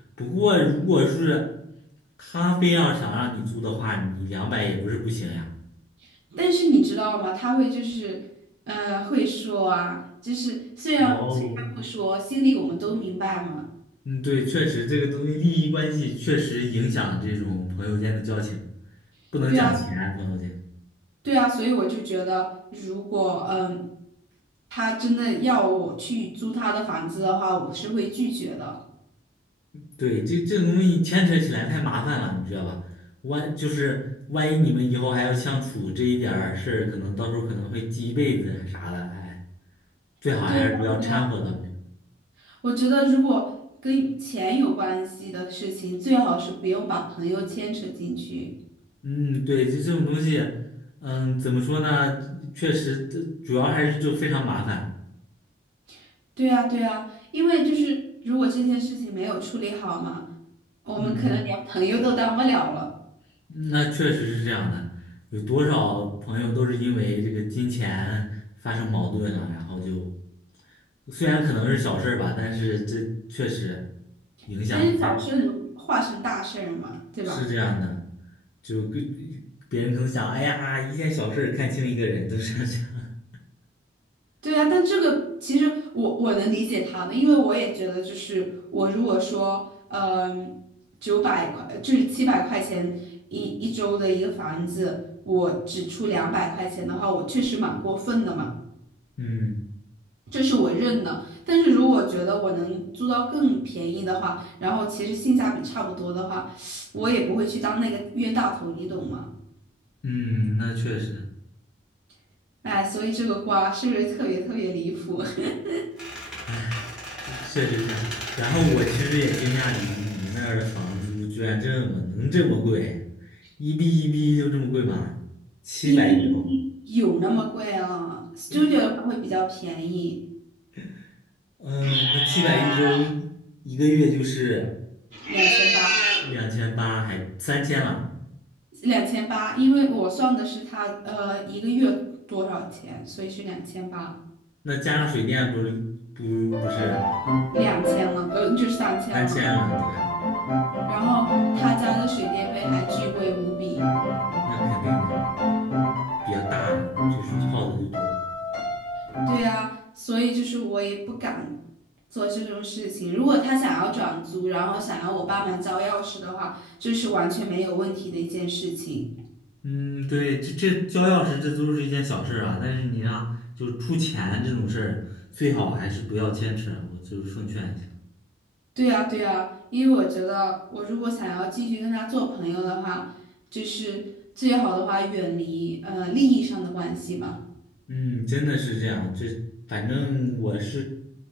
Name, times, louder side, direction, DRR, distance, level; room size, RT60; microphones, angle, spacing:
voice 1, 0.2-1.5 2.2-5.5 11.0-11.7 14.1-18.6 19.3-20.5 29.7-32.8 33.2-39.3 40.2-41.7 49.0-50.6 51.0-54.8 61.0-61.3 63.5-64.9 65.3-70.1 71.1-73.8 74.5-75.1 77.2-78.0 78.6-79.4 79.7-83.1 99.2-99.6 110.0-111.2 116.4-116.9 117.3-123.0 123.6-125.1 125.7-126.4 128.5-128.7 130.8-131.0 131.6-133.3 133.6-134.7 136.2-138.1 144.6-145.9 146.2-147.0 149.1-150.0 154.5-155.2 156.2-156.9 157.2-158.1 169.6-173.3 173.6-175.0 175.4-177.7 187.9-189.4 189.7-190.8, left 2 dB, 55° left, -2 dB, 0.3 m, -25 dB
voice 2, 6.3-8.2 8.7-10.0 10.2-11.2 11.6-13.6 19.5-19.8 21.2-22.5 22.7-23.8 24.7-28.8 40.5-41.2 42.4-43.5 43.8-48.5 55.9-56.1 56.4-57.0 57.3-58.0 58.2-60.2 60.9-62.9 74.7-77.4 84.4-88.5 88.7-89.6 89.9-90.5 91.0-94.9 95.3-98.5 100.3-109.3 112.6-115.8 125.8-130.1 135.3-136.0 138.8-142.0 142.3-144.1 147.5-149.4 150.9-153.8 159.3-161.5 162.1-169.1 178.8-179.5 179.7-183.0 183.5-184.0 184.4-187.4, right 2 dB, 65° right, -4 dB, 0.4 m, -24 dB
Squeak, 116.0-121.8, equal, 5° right, 0.7 m, -35 dB
sound 1, 131.8-133.1 135.1-136.3, right 1 dB, 45° right, 0.8 m, -22 dB
sound 2, 146.5-159.4, equal, 35° left, 0.7 m, -26 dB
2.3 x 2.0 x 2.9 m, 0.74 s
head